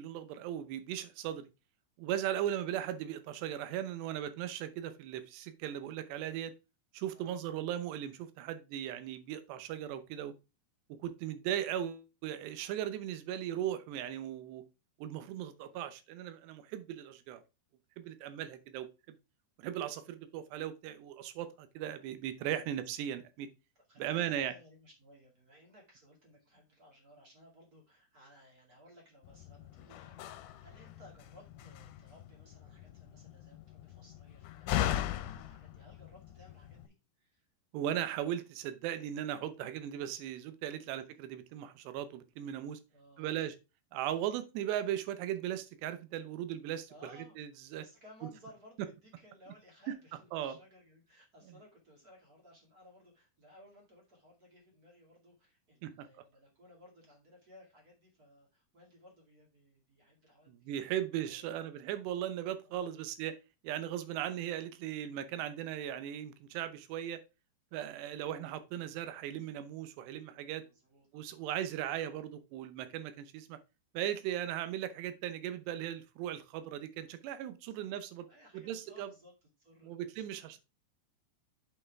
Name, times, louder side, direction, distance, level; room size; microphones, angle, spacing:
voice 1, 0.0-1.5 2.0-6.5 6.9-10.3 10.9-14.6 15.0-17.4 18.0-18.9 19.6-23.5 24.0-24.5 37.7-42.8 43.2-43.6 43.9-46.9 47.4-47.8 49.9-50.0 50.3-50.6 55.8-56.1 60.5-63.4 63.6-67.2 67.7-70.6 71.1-73.6 73.9-78.3 78.5-79.1 79.8-80.6, right 11 dB, 90° right, 3.0 m, -38 dB
voice 2, 15.6-15.9 23.8-37.5 40.7-41.0 42.9-43.5 44.1-44.2 46.9-60.7 61.3-61.7 62.6-63.0 67.9-68.2 70.6-71.5 77.6-77.9 78.3-80.3, left 1 dB, 30° right, 1.9 m, -60 dB
Slam, 29.2-36.9, left 12 dB, 85° left, 2.8 m, -39 dB
7.8 x 5.5 x 3.5 m
omnidirectional pair, 4.8 m